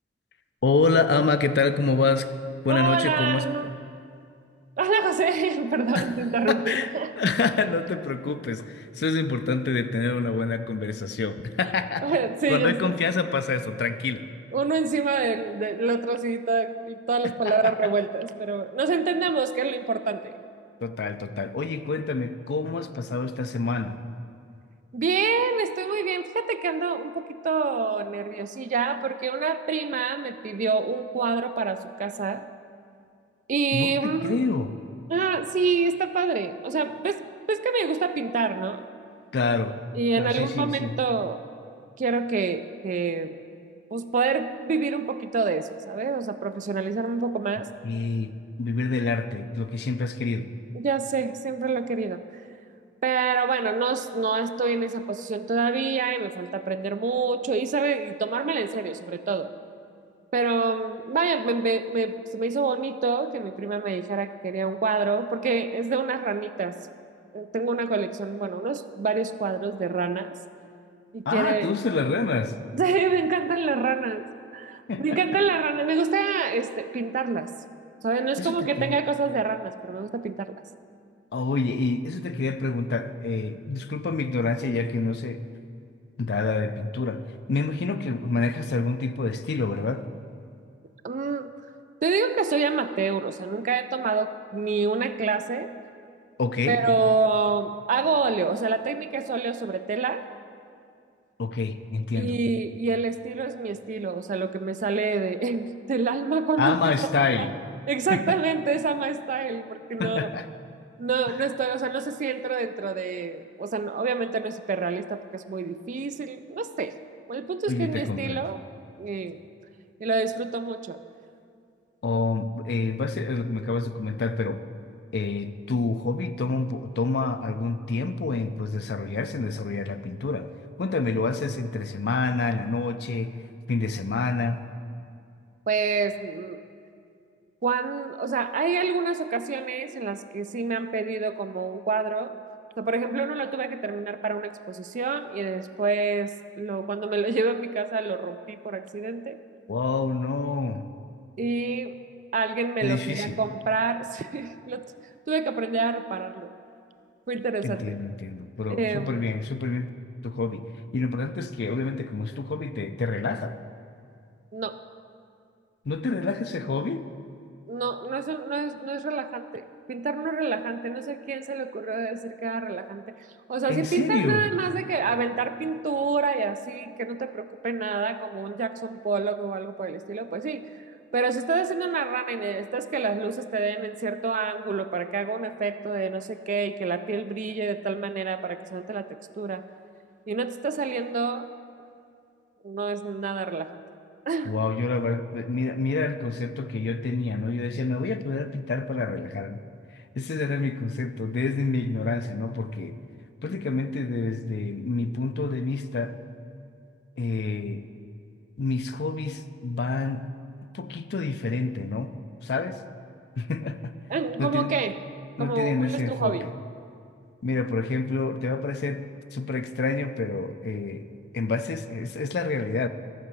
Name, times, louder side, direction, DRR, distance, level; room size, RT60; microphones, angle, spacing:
voice 1, 0.6-2.3 2.6-3.5 5.9-6.1 6.5-12.2 12.5-14.2 17.2-17.9 20.8-24.0 33.7-34.7 39.3-39.8 40.2-41.0 47.8-50.5 71.3-72.6 74.9-75.2 78.4-79.0 81.3-85.4 86.2-90.1 96.4-96.8 101.4-102.4 106.6-107.5 108.1-108.4 110.0-110.5 117.7-118.4 122.0-124.6 125.1-130.5 130.8-133.3 133.7-134.6 149.7-150.9 152.8-153.4 157.6-159.9 160.2-160.7 160.9-163.6 165.9-167.1 173.7-174.5 194.5-199.6 200.2-203.0 203.4-206.2 207.2-207.8 208.6-210.3 210.7-212.1 212.4-212.8 213.4-213.9 214.4-214.8 215.4-216.4 217.4-221.0 221.3-222.9, left 4 dB, 65° left, 11 dB, 0.4 m, -27 dB
voice 2, 2.7-3.7 4.8-7.1 12.0-12.9 14.5-20.3 24.9-32.5 33.5-34.4 35.1-38.9 39.9-41.4 42.0-43.4 43.9-47.7 50.7-52.2 53.0-59.6 60.3-66.9 67.3-70.3 71.1-71.7 72.7-77.5 78.0-80.6 91.0-91.5 92.0-95.7 96.7-100.3 102.1-107.0 107.4-107.5 107.9-110.3 111.0-117.0 117.3-118.6 119.0-119.4 120.0-121.0 135.7-136.6 137.6-142.4 142.8-149.4 151.4-152.0 152.3-154.9 155.3-156.5 157.3-158.0 158.8-159.2 164.5-164.8 167.7-173.0 173.5-180.6 181.1-189.1 189.4-189.6 190.3-191.5 192.6-193.8 194.3-194.6 214.1-215.0 215.4-216.5, right 4 dB, 45° right, 12 dB, 0.4 m, -27 dB
14.0 x 4.8 x 6.8 m, 2.3 s
head